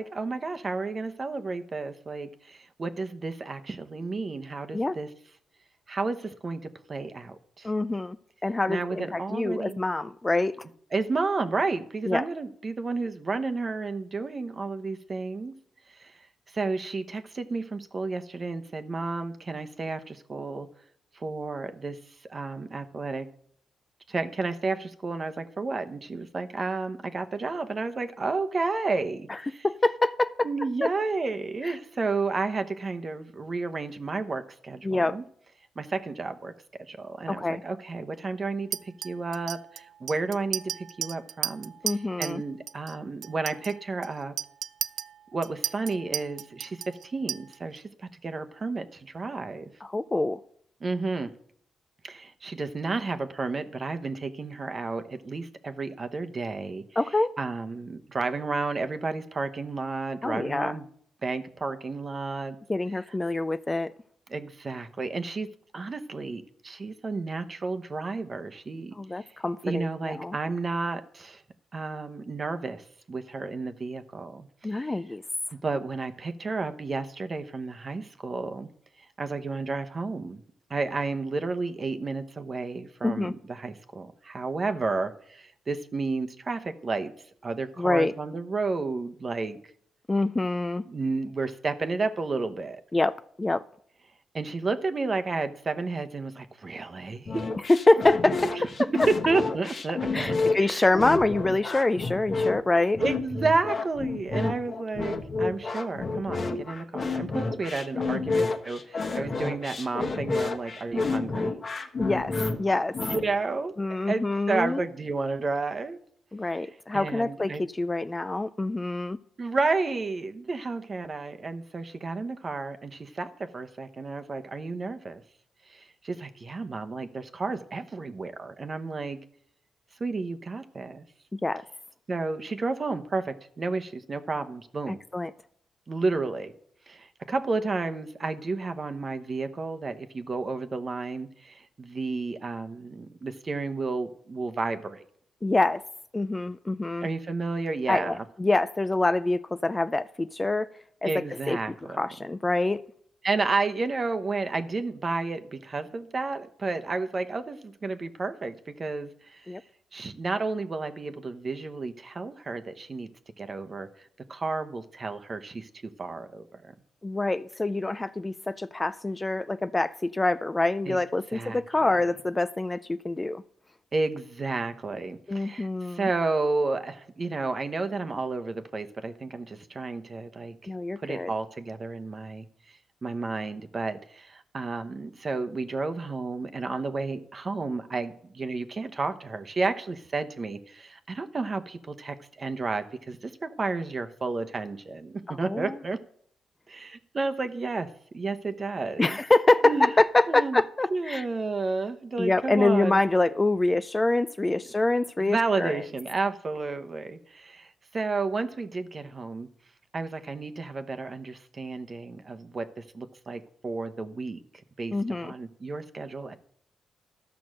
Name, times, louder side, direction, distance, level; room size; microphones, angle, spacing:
voice 1, 0.0-5.1 5.9-7.7 8.7-9.8 10.9-15.5 15.9-16.2 16.5-20.7 21.1-22.0 22.3-23.3 24.1-29.7 30.4-35.2 35.8-36.5 36.9-44.3 45.3-49.7 50.8-51.3 52.0-56.8 57.4-60.8 61.2-62.6 64.3-65.5 65.7-68.9 69.6-71.4 71.7-75.0 75.6-78.7 79.0-80.4 80.7-87.1 87.4-89.6 90.9-92.8 94.3-97.4 98.9-100.9 101.6-101.8 103.0-111.5 113.1-113.7 114.1-116.0 116.6-117.6 119.4-125.2 125.7-129.2 130.0-131.0 132.1-135.0 135.9-136.5 136.9-145.0 147.0-148.2 151.0-152.0 153.2-159.6 159.9-163.1 163.4-165.7 166.0-166.7 170.9-171.0 171.3-171.6 173.9-180.6 181.0-196.0 196.7-197.9 198.1-199.2 199.6-199.9 200.3-200.6 200.9-203.0 205.2-209.5 209.9-214.4 214.8-215.0 215.2-216.4, right 3 dB, 35° right, 0.9 m, -31 dB
voice 2, 7.6-8.2 8.4-10.6 12.1-12.3 29.3-29.4 29.6-30.5 30.8-30.9 31.6-31.7 34.8-35.2 37.3-37.6 41.8-42.4 49.8-50.4 57.0-57.3 60.2-60.7 62.7-63.9 69.0-70.4 74.6-75.2 83.0-83.3 87.8-88.1 90.1-90.8 92.9-93.6 97.7-98.5 100.1-103.0 112.0-113.0 113.8-114.8 116.3-119.2 131.3-131.6 135.1-135.3 145.4-145.8 146.1-147.1 147.9-150.7 151.0-151.6 152.0-152.8 159.5-159.6 167.0-173.4 175.3-176.1 180.7-181.3 195.3-195.8 199.0-201.2 202.2-205.8 214.9-215.3, left 2 dB, 15° left, 0.3 m, -25 dB
Chink clink, 38.7-42.4 42.7-42.9 43.2-47.8, right 9 dB, 80° right, 0.3 m, -35 dB
sound 1, 97.3-113.2, left 3 dB, 40° left, 1.2 m, -30 dB
12.5 x 6.0 x 6.3 m
cardioid pair, 105°, 0 cm